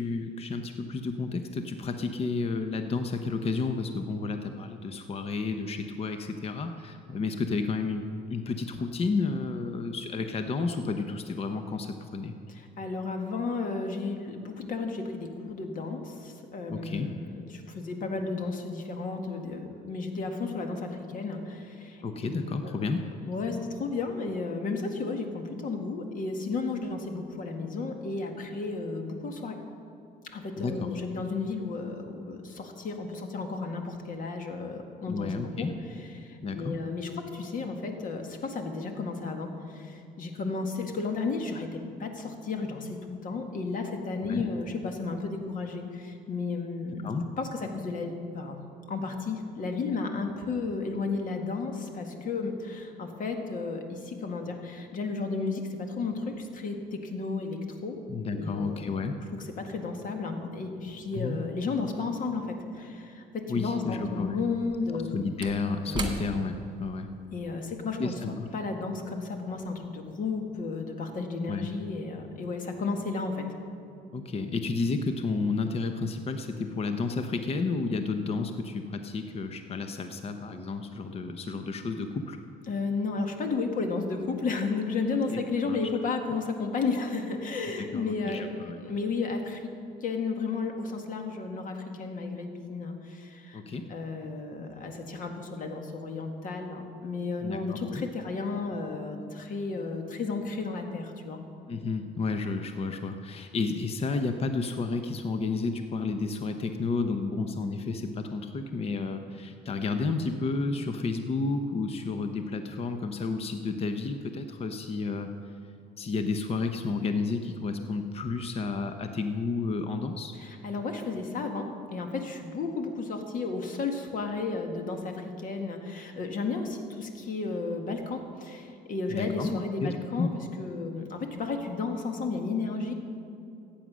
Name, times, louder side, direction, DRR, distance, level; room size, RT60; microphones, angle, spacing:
voice 1, 0.0-12.3 16.7-17.1 22.0-23.1 30.6-30.9 35.1-35.7 36.4-36.8 44.2-44.4 47.0-47.3 58.1-59.1 61.1-61.4 63.5-64.4 64.9-67.1 68.0-68.5 71.5-71.7 74.1-82.4 85.3-85.4 85.6-85.8 87.8-88.8 93.5-93.9 97.4-98.0 101.7-115.3 116.0-120.4 129.1-130.3, left 4 dB, 35° left, 7 dB, 0.9 m, -31 dB
voice 2, 12.5-22.0 22.6-22.7 23.2-29.6 30.3-35.7 36.2-47.1 47.4-48.6 48.9-58.0 58.3-58.9 59.4-65.1 65.9-66.1 67.3-68.1 68.5-73.5 82.7-89.6 90.0-93.6 93.9-101.4 120.4-130.3 130.6-132.9, left 4 dB, 50° left, 4 dB, 1.8 m, -33 dB
Slam / Wood, 63.0-63.1 64.5-69.2 69.5-69.7, right 4 dB, 25° right, 1.8 m, -41 dB
15.0 x 8.8 x 6.2 m, 2.7 s
cardioid pair, 110°, 17 cm